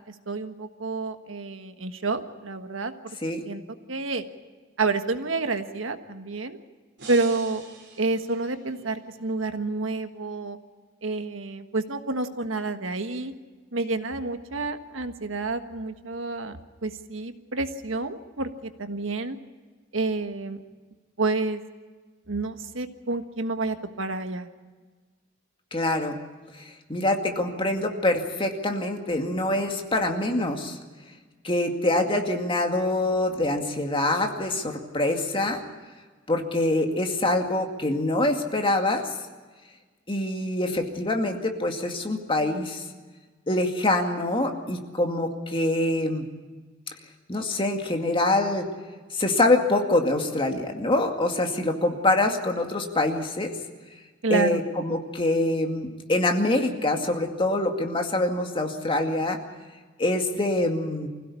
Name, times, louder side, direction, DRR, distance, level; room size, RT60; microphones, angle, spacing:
voice 1, 0.1-2.9 3.4-3.6 3.9-4.2 4.8-6.6 7.1-7.6 8.0-10.6 11.0-13.3 13.7-16.6 16.8-19.4 19.9-20.6 21.2-21.6 22.3-24.5 54.2-54.6, right 3 dB, 85° right, 8 dB, 1.5 m, -29 dB
sound 1, 7.0-9.1, right 4 dB, 60° right, 5.1 m, -46 dB
voice 2, 25.7-26.2 26.9-30.8 31.4-35.6 36.3-39.1 40.1-42.8 43.5-46.3 47.3-48.7 49.1-53.5 54.3-59.4 60.0-61.1, left 2 dB, 25° left, 3 dB, 2.2 m, -25 dB
25.0 x 16.0 x 8.4 m, 1.4 s
head